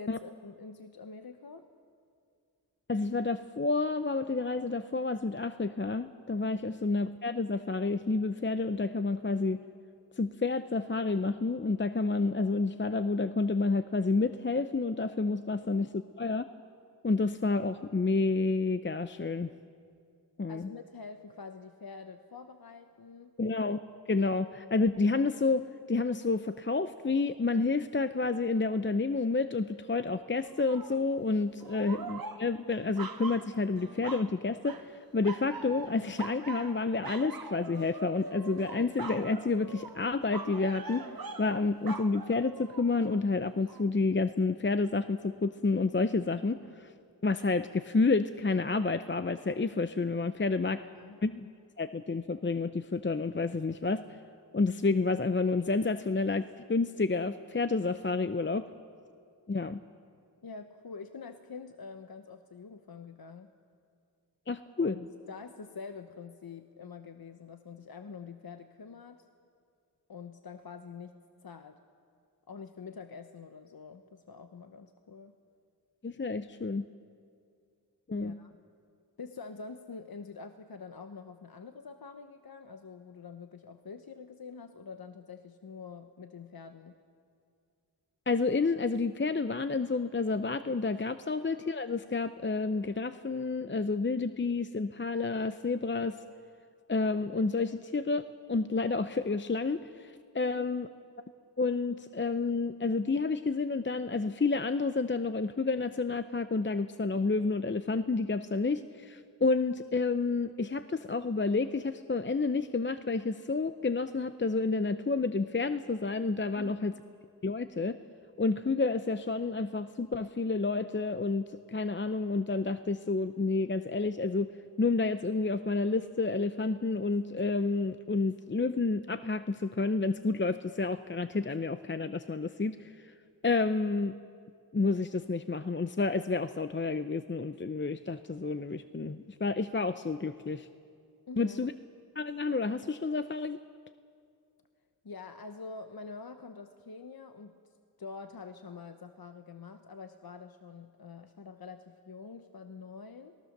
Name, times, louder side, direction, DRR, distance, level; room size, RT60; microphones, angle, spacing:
voice 1, 0.0-1.7 6.7-6.8 15.6-15.7 20.5-23.3 50.8-51.2 60.4-63.5 64.8-69.3 70.1-71.8 72.5-75.3 78.1-78.6 79.2-87.0 100.4-100.8 116.5-117.0 141.2-141.6 145.0-147.6 148.0-153.4, left 5 dB, 60° left, 7 dB, 1.0 m, -46 dB
voice 2, 2.9-9.6 10.2-16.4 17.0-19.5 20.4-20.7 23.4-23.8 24.1-41.1 41.4-46.9 47.2-50.8 51.2-51.4 51.8-54.0 54.5-58.7 59.5-59.8 64.5-65.0 76.0-76.9 78.1-78.3 88.3-96.2 96.9-100.9 101.6-116.9 117.4-118.0 118.4-124.5 124.8-133.1 133.4-134.1 134.7-140.7 141.4-141.7 142.2-143.6, left 3 dB, 30° left, 10 dB, 0.7 m, -30 dB
sound 1, 30.4-31.2 31.6-34.3 34.6-35.0 35.2-43.2 43.7-43.8, right 4 dB, 55° right, 1.4 m, -43 dB
26.5 x 19.0 x 6.7 m, 2.3 s
cardioid pair, 45°, 41 cm